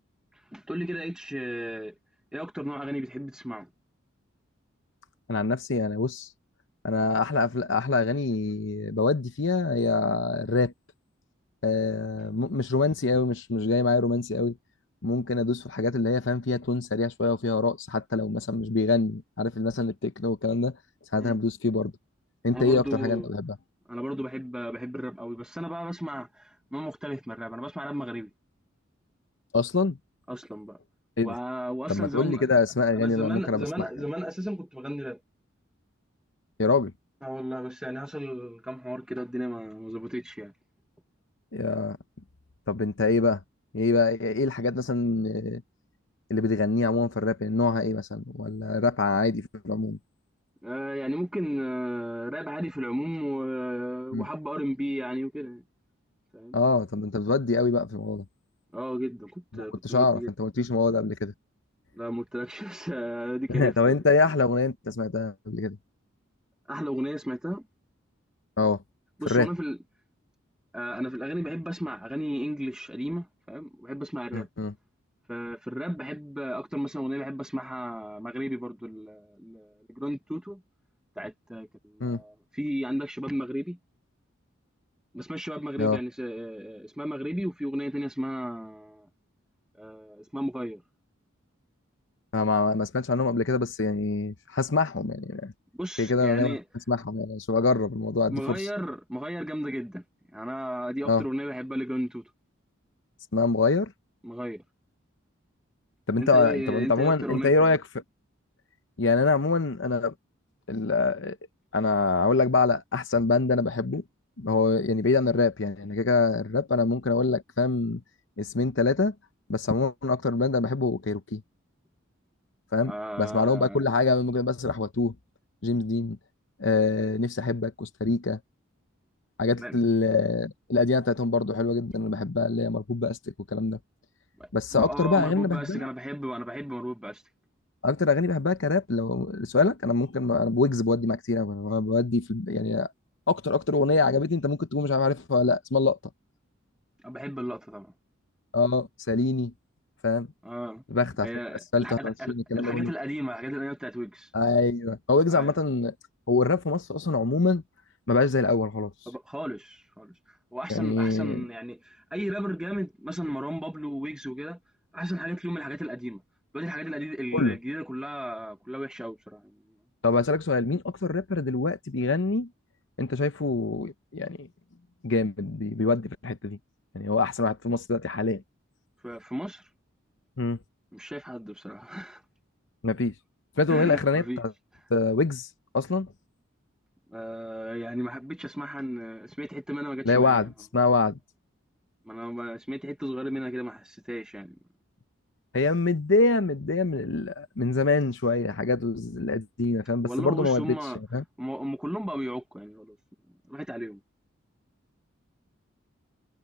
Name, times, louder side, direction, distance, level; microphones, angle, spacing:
voice 1, 0.3-1.9 2.3-3.7 21.2-21.4 22.5-23.3 23.9-28.3 30.3-30.8 31.2-32.5 32.9-35.2 37.2-40.5 50.6-55.6 56.3-56.6 58.7-60.3 61.9-64.0 66.7-67.6 69.2-69.8 70.7-74.5 75.3-80.6 81.2-83.8 85.1-89.1 89.7-90.8 95.8-96.6 98.3-100.0 100.3-102.3 104.2-104.6 106.2-107.5 122.8-123.8 129.6-129.8 134.4-137.2 147.0-147.9 150.4-150.8 151.2-154.3 155.3-155.5 159.1-164.6 164.9-166.2 166.5-169.8 179.0-179.7 180.9-182.2 183.7-184.4 187.1-190.5 192.0-194.6 200.0-201.0 201.4-203.0 203.5-204.0, equal, 5° right, 0.9 m, -34 dB
voice 2, 5.3-6.3 6.8-10.7 11.6-14.5 15.0-20.7 21.1-21.9 22.4-23.6 29.5-30.0 31.2-31.3 31.9-33.9 36.6-36.9 41.5-42.0 42.7-43.4 43.7-45.6 46.3-50.0 54.1-54.3 56.5-58.2 59.6-61.3 63.5-65.8 68.6-68.8 69.3-69.5 74.3-74.7 82.0-82.2 85.8-86.0 92.3-95.5 96.0-96.6 96.9-98.7 101.1-101.2 103.3-103.9 106.1-108.0 109.0-110.1 110.7-111.4 111.7-114.0 114.4-118.0 118.4-119.1 119.5-121.4 122.7-122.9 123.2-125.1 125.6-126.2 126.6-128.4 129.4-133.2 133.5-133.8 134.5-135.9 137.8-142.9 143.3-146.0 148.5-149.5 150.0-150.3 150.9-151.3 151.7-152.9 154.3-155.9 156.3-157.6 158.1-159.1 160.7-161.4 167.3-167.6 170.0-172.5 173.0-174.5 175.0-176.6 176.9-178.4 180.4-180.6 182.8-183.1 183.6-184.5 184.9-186.1 190.0-191.2 195.5-201.2, left 3 dB, 65° left, 0.8 m, -25 dB
head